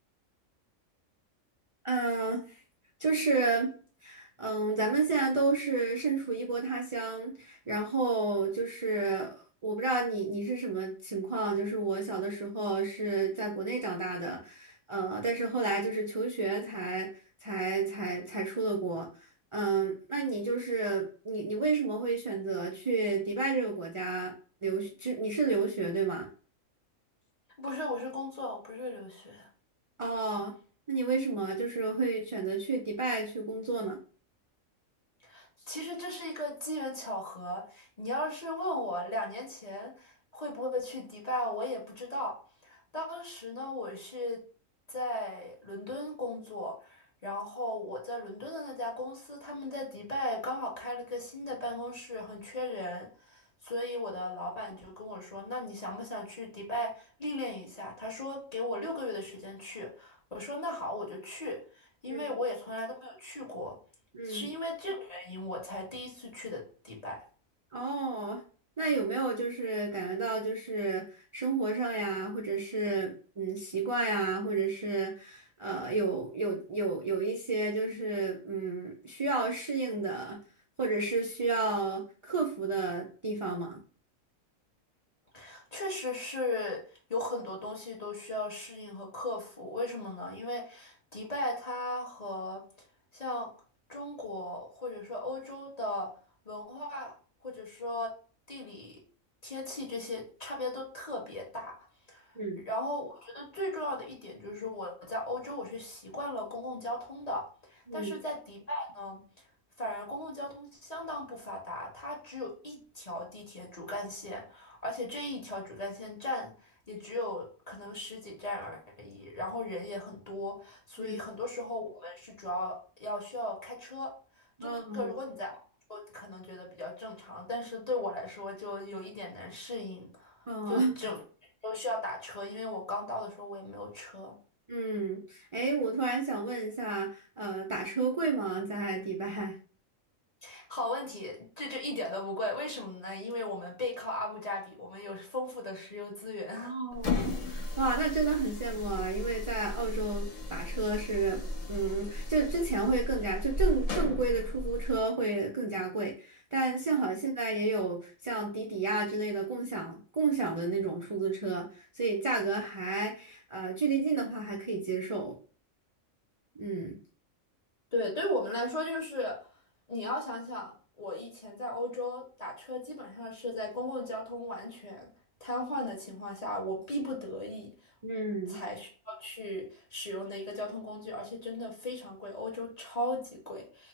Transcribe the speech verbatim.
嗯，就是，嗯，咱们现在都是身处异国他乡，然后就是我不知道你你是什么情况，就是我小的时候是在国内长大的，呃，但是后来就是求学才才才才出了国，嗯，那你就是你你为什么会选择去迪拜这个国家留学？就你是留学对吗？不是，我是工作，我不是留学。哦，那你为什么就是会选择去迪拜去工作呢？其实这是一个机缘巧合。你要是问我两年前会不会去迪拜，我也不知道。当时呢，我是在伦敦工作，然后我在伦敦的那家公司，他们在迪拜刚好开了个新的办公室，很缺人，所以我的老板就跟我说：“那你想不想去迪拜历练一下？”他说给我六个月的时间去，我说那好，我就去，因为我也从来都没有去过。是嗯。因为这个原因我才第一次去的迪拜。哦，那有没有就是感觉到就是生活上呀，或者是嗯习惯呀，或者是呃有有有有一些就是嗯需要适应的，或者是需要克服的地方吗？确实是有很多东西都需要适应和克服。为什么呢？因为迪拜它和像中国或者说欧洲的文化或者说地理、天气这些差别都特别大。嗯然后我觉得最重要的一点就是我在欧洲我是习惯了公共交通的，但是嗯在迪拜呢，反而公共交通相当不发达，它只有一条地铁主干线，而且这一条主干线站也只有可能十几站而已，然后人也很多，所以嗯。很多时候我们是主要要需要开车。这个如果哦你在欧洲可能觉得比较正常，但是对我来说就有一点难适应。就哦。整都需要打车，因为我刚到的时候我也没有车。嗯，哎，我突然想问一下，呃，打车贵吗？在迪拜？好问题，这就一点都不贵，为什么呢？因为我们背靠阿布扎比，我们有丰富的石油资源。哦，哇，那真的很羡慕啊！因为在澳洲打车是，嗯，就之前会更加，就正正规的出租车会更加贵，但幸好现在也有像滴滴呀之类的共享共享的那种出租车，所以价格还，呃，距离近的话还可以接受。嗯对，对于我们来说，就是你要想想，我以前在欧洲打车，基本上是在公共交通完全瘫痪的情况下，我逼不得已嗯。才需要去使用的一个交通工具，而且真的非常贵，欧洲超级贵。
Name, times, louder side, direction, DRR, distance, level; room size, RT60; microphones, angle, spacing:
voice 1, 1.8-2.6 3.0-3.7 4.0-9.3 9.6-17.1 17.4-19.1 19.5-24.3 24.6-26.3 30.0-30.6 30.9-34.0 62.1-62.3 64.1-64.5 67.7-68.4 68.8-71.1 71.3-80.4 80.8-83.8 102.4-102.6 107.9-108.1 121.0-121.2 124.6-125.1 130.5-130.9 134.7-139.5 146.5-151.4 151.7-165.3 166.6-167.0 178.0-178.6, right 3 dB, 50° right, 0 dB, 0.3 m, -31 dB
voice 2, 27.6-29.5 35.2-42.4 42.6-44.4 44.9-63.8 64.2-67.2 85.3-86.8 87.1-92.6 93.1-93.5 93.9-96.1 96.4-97.1 97.4-98.1 98.5-99.0 99.4-101.7 102.1-102.3 102.7-109.2 109.8-124.1 124.6-125.6 125.9-131.2 131.6-134.4 140.4-146.7 157.1-157.2 167.9-169.4 169.9-175.1 175.4-177.9 178.5-183.9, left 1 dB, 30° left, -2 dB, 1.1 m, -37 dB
sound 1, 146.9-155.0, left 2 dB, 50° left, 0.4 m, -34 dB
2.8 x 2.6 x 4.1 m, 0.39 s
omnidirectional pair, 1.4 m